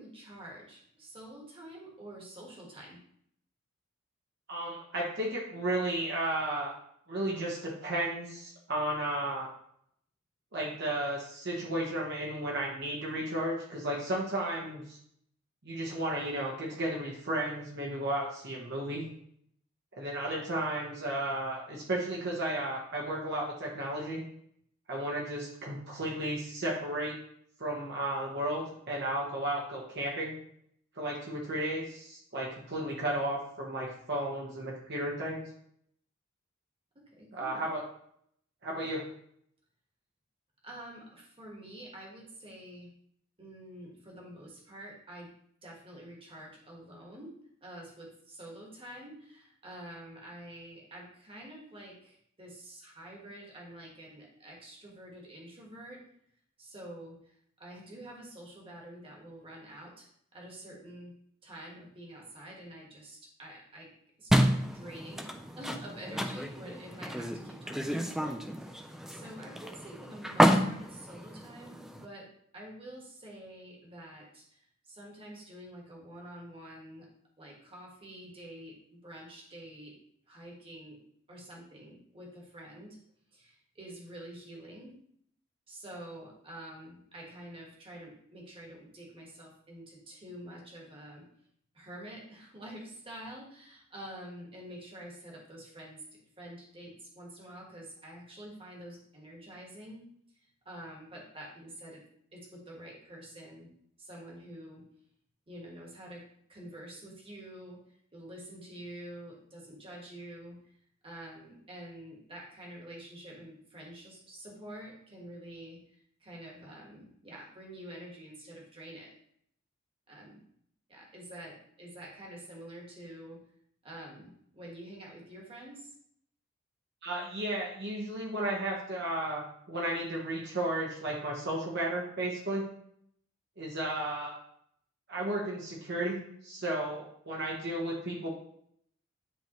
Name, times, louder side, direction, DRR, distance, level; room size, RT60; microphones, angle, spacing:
voice 1, 0.0-3.0 37.2-37.7 40.6-42.9 43.4-45.3 45.6-47.3 47.6-56.0 56.6-60.1 60.3-61.1 61.4-63.9 64.2-65.3 65.6-72.3 72.5-77.1 77.4-78.7 79.0-79.9 80.3-81.0 81.3-83.0 83.3-84.9 85.7-91.2 91.7-96.0 96.4-100.0 100.6-102.0 102.3-103.7 104.0-104.8 105.5-106.2 106.5-107.8 108.1-110.7 111.0-119.1 120.1-120.4 120.9-123.4 123.8-125.9, right 1 dB, 25° right, -2 dB, 1.5 m, -47 dB
voice 2, 4.5-6.7 7.1-9.5 10.5-15.0 15.6-19.1 20.0-24.2 24.9-27.1 27.6-30.3 30.9-35.4 37.3-37.8 38.6-39.0 127.0-132.6 133.6-134.4 135.1-136.2 136.4-138.3, right 1 dB, 55° right, -3 dB, 1.2 m, -33 dB
sound 1, 64.3-72.1, equal, ahead, 0.4 m, -30 dB
10.5 x 3.5 x 3.0 m, 0.68 s
head